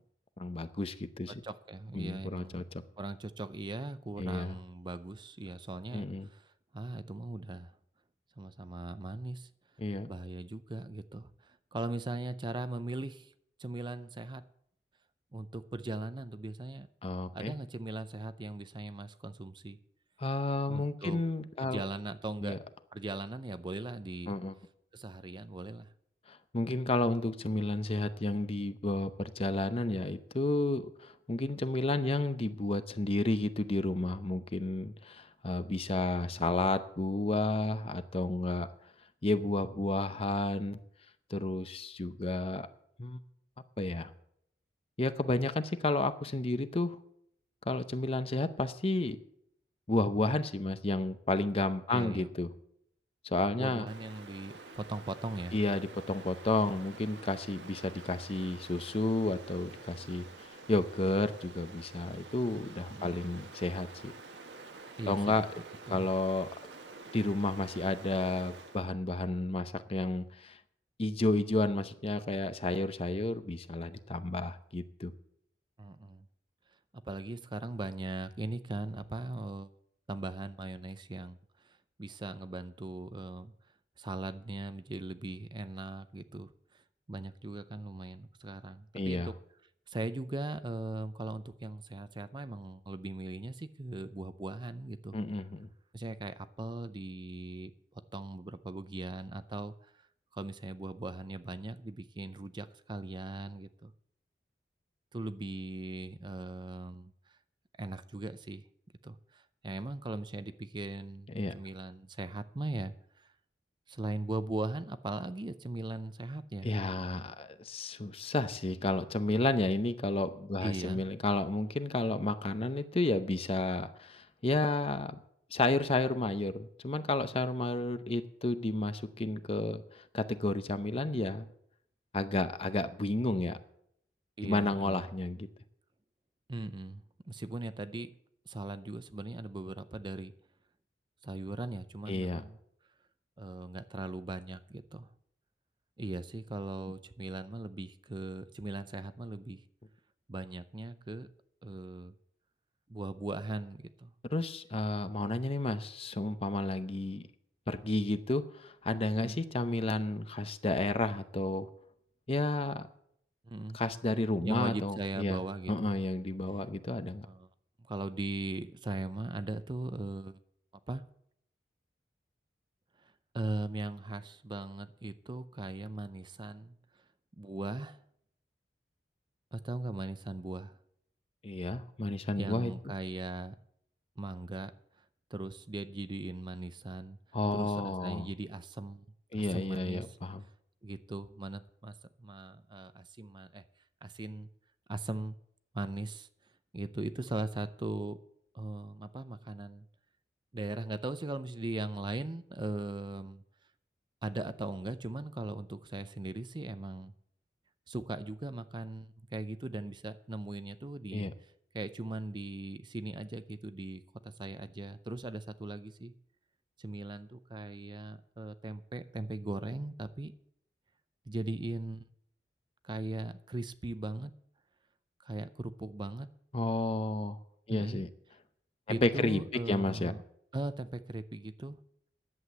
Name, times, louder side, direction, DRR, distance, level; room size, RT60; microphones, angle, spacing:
voice 1, 0.4-1.3 1.9-2.6 4.2-4.6 5.9-6.3 9.8-10.1 17.0-17.5 20.2-21.8 22.4-22.6 24.3-24.5 26.3-38.7 39.2-40.8 41.3-42.7 43.0-43.2 43.8-44.1 45.0-47.0 47.7-49.2 49.9-52.5 53.2-53.9 55.5-64.1 65.1-65.5 65.9-66.5 67.1-70.6 71.0-75.1 88.9-89.3 95.1-95.7 111.3-111.5 116.6-125.2 125.5-131.5 132.1-133.6 134.4-135.5 142.1-142.4 154.3-157.2 157.7-161.7 162.3-162.9 163.7-165.4 165.7-167.3 181.4-182.7 187.3-188.3 189.3-190.4 211.1-211.3 226.5-227.4 227.7-228.1 228.9-229.4 229.7-230.1, left 2 dB, 35° left, 12 dB, 0.7 m, -32 dB
voice 2, 1.3-2.6 3.0-7.7 8.4-9.5 10.1-13.3 13.6-14.4 15.3-16.9 17.3-19.8 20.7-21.2 21.6-22.6 22.9-24.4 24.9-25.9 51.9-52.3 53.6-55.6 62.9-63.2 65.0-65.4 65.9-66.1 75.8-76.3 76.7-76.8 77.0-79.7 80.1-83.5 84.0-89.4 89.9-95.2 95.9-97.7 98.1-100.1 100.3-103.9 105.1-107.4 107.8-108.7 109.0-113.3 113.9-116.7 120.6-121.0 134.4-135.0 136.5-138.2 138.5-140.3 141.2-142.6 143.4-145.1 146.0-149.6 150.3-151.3 151.6-152.1 152.9-154.1 159.2-159.4 163.5-163.8 164.4-165.9 167.2-167.5 167.8-170.4 170.9-171.0 173.0-176.8 177.4-178.0 179.5-180.8 182.4-183.6 184.2-184.7 185.0-185.1 185.3-187.2 187.5-189.0 189.4-190.2 190.8-193.6 194.0-194.5 194.9-195.4 195.7-196.3 196.7-198.2 198.5-199.9 200.5-203.4 204.2-207.1 207.9-216.1 216.8-220.3 221.3-222.1 222.8-224.3 225.2-226.3 227.7-228.1 228.9-230.2 230.5-231.8, right 2 dB, 25° right, 13 dB, 0.5 m, -39 dB
Stream, 53.9-68.9, right 3 dB, 80° right, 1.5 m, -49 dB
11.0 x 7.9 x 8.0 m, 0.70 s
head